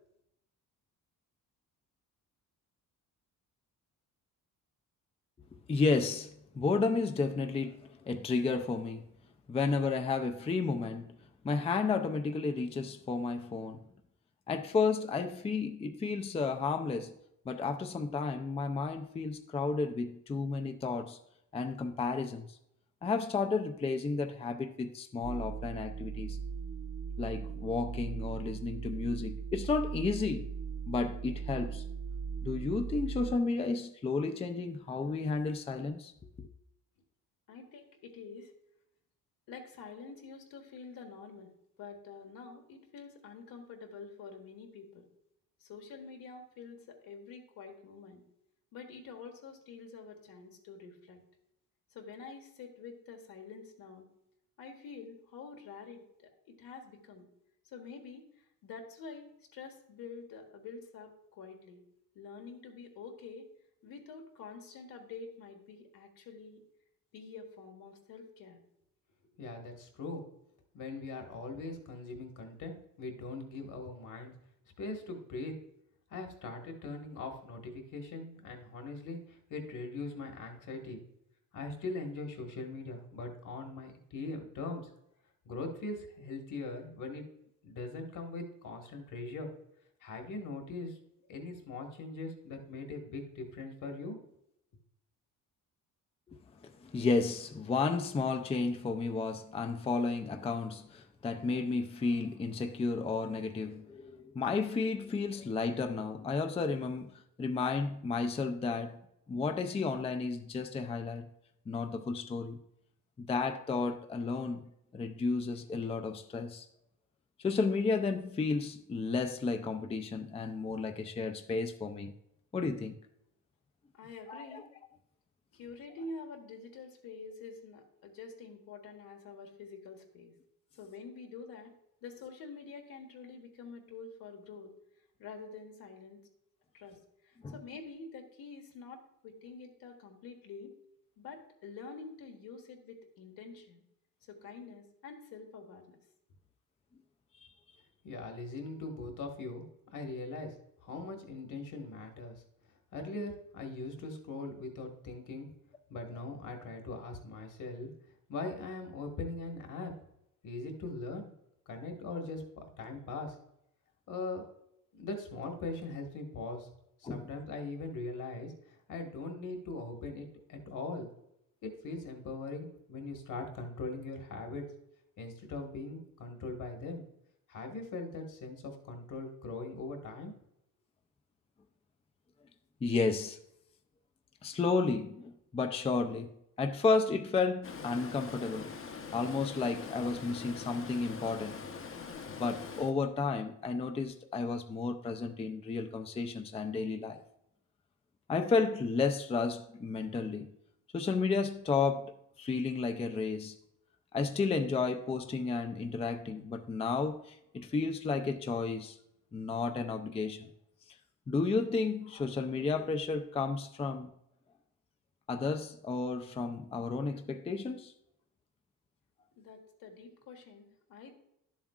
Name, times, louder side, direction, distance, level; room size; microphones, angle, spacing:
voice 1, 5.7-9.1 9.5-11.2 11.4-13.9 14.5-17.2 17.5-21.2 21.5-22.6 23.0-26.4 27.2-30.5 30.9-31.8 32.4-36.1 36.4-36.5 96.3-109.0 109.3-111.3 111.7-112.6 113.2-116.7 117.4-122.2 122.5-123.0 124.3-124.6 137.4-137.5 167.0-167.3 182.8-183.4 184.4-188.8 189.1-191.6 192.3-197.2 198.3-200.5 200.9-203.6 204.1-209.0 209.3-210.5 211.3-214.1 215.3-217.9, left 4 dB, 20° left, 0.4 m, -32 dB
sound 1, 25.2-33.4, right 6 dB, 80° right, 0.7 m, -39 dB
voice 2, 37.5-38.5 39.5-41.5 41.8-45.1 45.6-48.2 48.7-51.2 51.9-54.1 54.6-57.3 57.7-61.8 62.1-63.5 63.8-66.6 67.1-68.6 123.9-124.7 125.5-130.3 130.7-131.7 132.0-134.7 135.2-136.2 136.7-140.7 141.2-143.8 144.3-146.0 219.4-221.1, left 4 dB, 90° left, 1.6 m, -48 dB
voice 3, 69.4-70.2 70.7-74.3 74.8-75.5 76.1-81.0 81.5-84.9 85.4-87.3 87.6-89.5 90.0-91.0 91.3-94.2 148.0-149.6 149.9-150.5 150.8-152.4 152.9-155.5 155.9-157.9 158.3-159.9 160.4-161.3 161.7-163.4 164.1-164.4 164.9-166.7 167.0-171.1 171.6-174.6 175.2-177.0 177.5-180.3, left 3 dB, 60° left, 1.5 m, -41 dB
Stream, 187.6-192.9, left 5 dB, 40° left, 0.7 m, -43 dB
11.5 x 7.3 x 2.4 m
cardioid pair, 135°, 34 cm